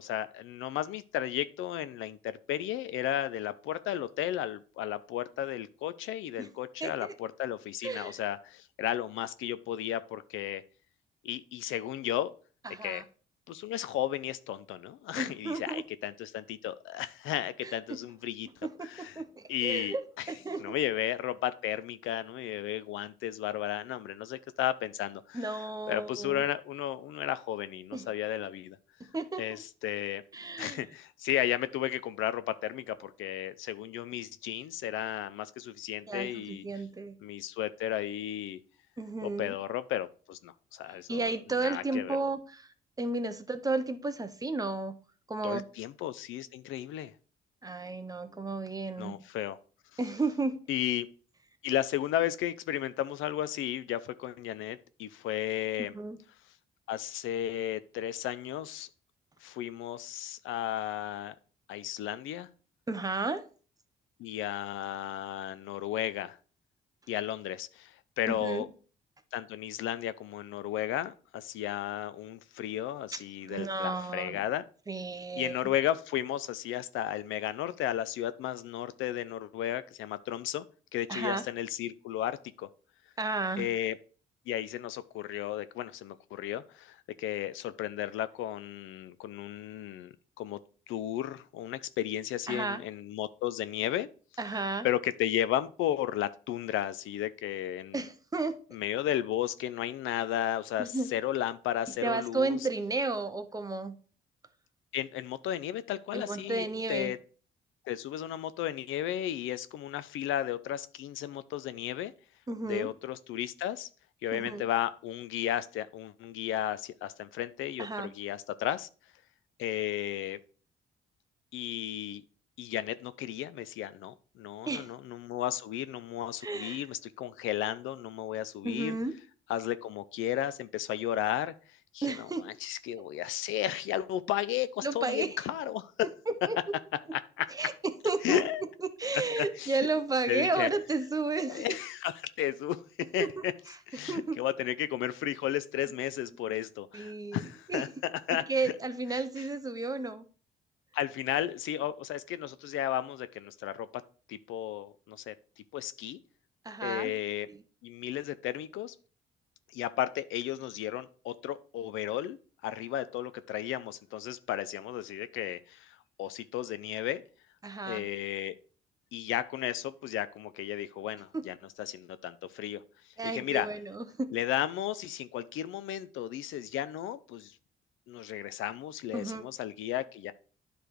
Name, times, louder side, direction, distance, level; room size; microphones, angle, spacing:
voice 1, 0.0-10.6 11.2-12.3 12.8-13.0 13.5-18.5 18.8-19.2 19.5-20.3 20.6-25.6 25.9-28.8 29.4-30.2 30.6-36.6 37.2-38.6 39.2-41.3 41.6-42.2 45.4-47.1 49.0-49.6 50.7-51.1 51.6-55.9 56.9-58.9 59.4-61.3 61.7-62.5 64.2-66.4 67.1-68.7 69.3-74.6 75.3-80.7 80.9-82.7 83.6-84.0 84.5-90.6 90.9-94.1 94.8-98.0 98.7-102.6 104.9-107.2 107.9-112.1 112.7-113.9 114.2-118.9 119.6-120.4 121.5-122.2 122.6-129.0 129.5-131.5 131.9-136.1 137.1-137.5 138.2-138.6 139.4-139.7 140.3-140.7 141.5-142.8 143.1-143.5 143.9-148.7 149.4-149.5 150.9-153.9 154.3-155.3 155.7-156.2 156.8-157.5 157.8-158.9 159.7-162.4 162.6-167.2 167.9-168.6 169.1-172.8 173.2-173.7 174.3-177.5 178.1-180.3, left 12 dB, 85° left, 0.5 m, -34 dB
voice 2, 6.8-7.1 7.8-8.2 12.6-13.0 15.2-15.8 17.6-18.0 18.6-20.0 20.3-20.7 25.3-26.4 27.9-28.1 29.1-29.4 30.3-30.8 36.1-37.2 39.0-39.5 41.1-42.7 43.0-45.0 45.3-45.6 47.6-49.2 50.0-50.6 55.9-56.2 62.9-63.4 68.3-68.6 73.1-73.2 73.4-74.4 74.9-75.6 81.1-81.5 83.2-83.7 92.5-92.8 94.4-94.9 97.9-98.6 100.8-101.1 102.0-104.0 106.1-107.1 112.5-112.9 114.3-114.6 117.8-118.1 124.7-124.9 126.4-126.8 128.6-129.1 132.0-132.5 134.8-135.4 136.5-136.6 137.5-138.4 139.0-141.7 143.2-143.3 144.1-144.4 146.5-146.6 146.9-147.8 148.5-150.2 156.6-157.1 167.6-168.0 171.3-171.4 173.2-174.3 179.1-179.4, right 3 dB, 20° right, 0.7 m, -33 dB
10.0 x 3.3 x 4.5 m
cardioid pair, 90°, 20 cm